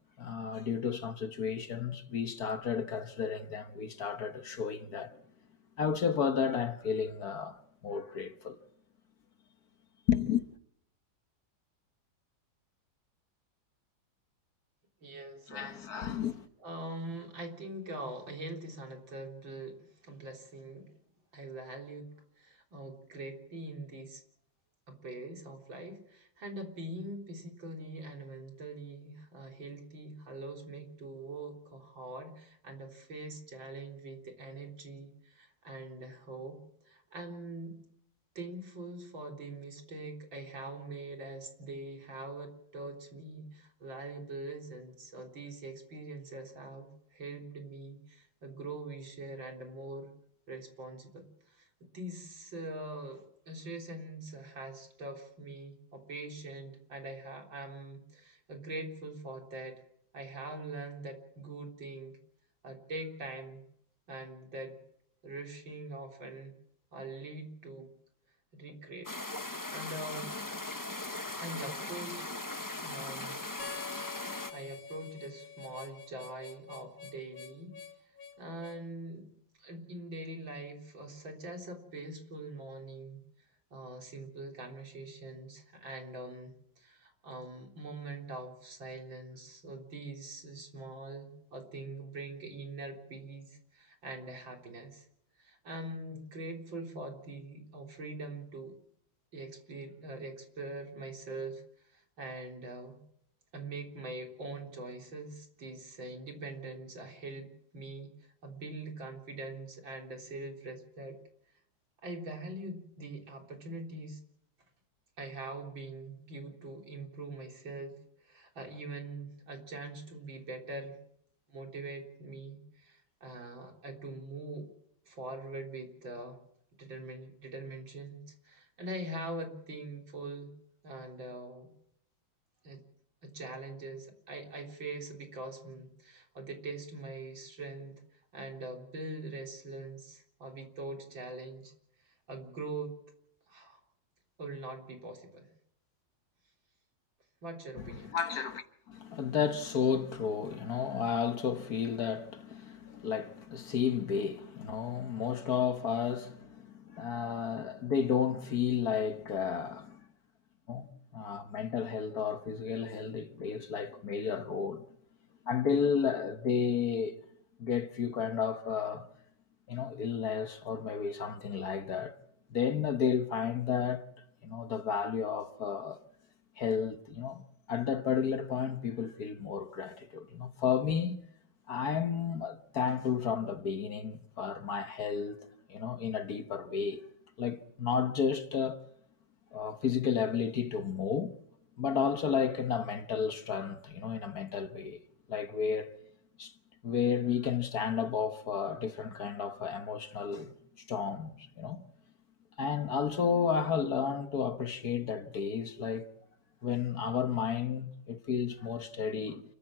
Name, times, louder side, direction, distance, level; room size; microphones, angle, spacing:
voice 1, 0.2-5.2 5.8-8.6 10.1-10.4 15.5-16.5 147.8-147.9 148.1-160.0 160.7-164.8 165.5-167.2 167.6-169.1 169.7-172.2 172.5-174.1 174.4-176.0 176.6-177.4 177.7-181.2 181.7-185.4 185.7-187.0 187.4-188.8 189.5-191.4 191.8-195.0 195.3-195.9 196.4-196.5 196.8-200.5 200.9-201.8 202.6-206.1 206.6-209.4, left 7 dB, 55° left, 1.6 m, -32 dB
voice 2, 15.0-15.8 16.6-20.9 21.3-22.1 22.4-24.2 24.9-36.6 36.8-37.8 38.4-50.1 50.5-51.7 51.9-59.8 60.1-62.2 62.6-63.6 64.1-64.8 65.2-66.5 66.9-67.9 68.5-69.1 69.7-70.3 71.4-72.4 72.7-73.4 74.5-77.8 78.4-79.3 79.6-83.2 83.7-95.1 95.4-98.8 99.3-101.6 101.9-103.0 103.5-108.1 108.4-111.2 112.0-114.2 115.2-117.9 118.2-121.0 121.5-124.7 125.1-126.4 126.8-130.5 130.8-131.7 132.6-132.8 133.2-141.7 142.1-142.9 143.5-143.8 144.4-145.5 147.4-148.2, right 2 dB, 90° right, 4.4 m, -43 dB
sound 1, 69.0-74.5, left 2 dB, 15° left, 0.8 m, -39 dB
Harmonica, 73.6-78.8, left 7 dB, 90° left, 3.8 m, -47 dB
29.0 x 14.0 x 7.5 m
omnidirectional pair, 2.0 m